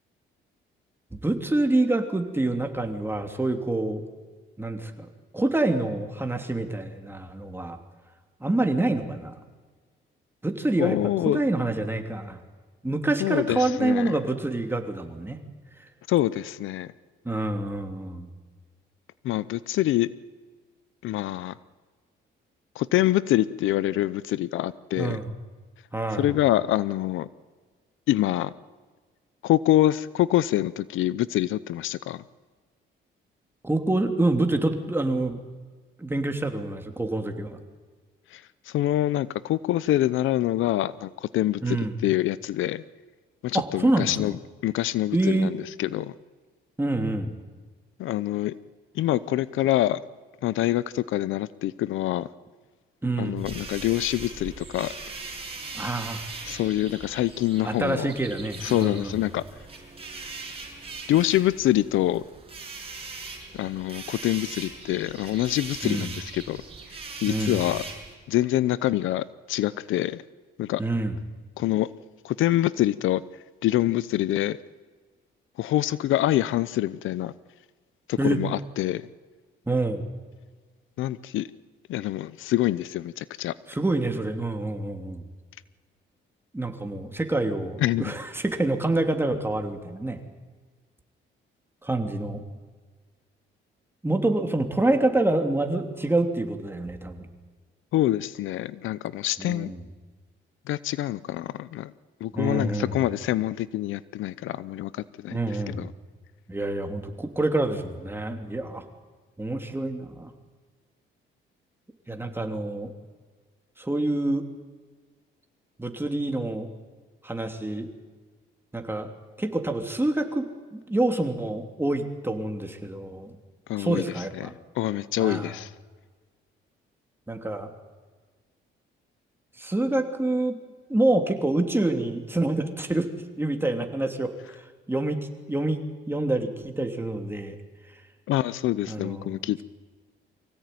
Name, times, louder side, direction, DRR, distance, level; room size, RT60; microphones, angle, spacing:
voice 1, 1.1-4.0 4.6-5.1 5.3-7.8 8.4-9.3 10.4-11.0 11.2-12.4 12.8-15.4 17.2-18.3 25.0-25.3 25.9-26.3 33.6-35.4 36.0-37.6 41.6-42.0 43.5-44.1 45.1-45.5 46.8-47.3 53.0-53.4 55.7-56.2 57.6-59.1 65.8-66.1 67.3-67.6 70.8-71.2 78.2-78.4 79.7-80.1 83.7-85.3 86.5-90.2 91.8-92.4 94.0-97.3 99.4-99.8 102.3-102.9 105.3-105.9 106.5-108.8 109.4-110.3 112.1-112.9 113.8-114.4 115.8-116.7 117.2-117.9 118.7-119.1 119.4-120.5 120.7-123.4 123.8-124.5 125.2-125.5 127.3-127.7 129.6-130.6 130.9-133.1 133.4-134.3 134.9-135.2 135.5-137.6 138.9-139.6, right 2 dB, 10° right, 5 dB, 3.0 m, -27 dB
voice 2, 10.8-11.4 13.2-14.2 16.1-16.9 19.2-20.1 21.0-21.5 22.8-25.2 26.2-27.3 28.1-28.5 29.4-32.2 38.3-38.4 38.7-42.8 43.4-44.3 44.6-46.1 48.0-48.5 49.0-50.0 50.4-52.3 53.2-54.9 56.5-58.1 58.6-59.4 61.1-62.2 63.5-66.6 67.2-67.8 68.3-70.2 70.6-70.8 71.6-71.9 72.2-73.2 73.6-74.6 75.6-77.3 78.1-79.0 81.0-81.5 81.9-83.5 87.8-88.1 97.9-99.7 100.7-101.9 102.2-105.9 123.7-124.0 124.4-124.5 124.8-125.7 138.3-139.6, left 14 dB, 80° left, 18 dB, 0.7 m, -25 dB
Bees and birds, 53.4-68.1, right 4 dB, 30° right, 6.4 m, -40 dB
24.5 x 16.5 x 9.3 m, 1.5 s
cardioid pair, 90°, 20 cm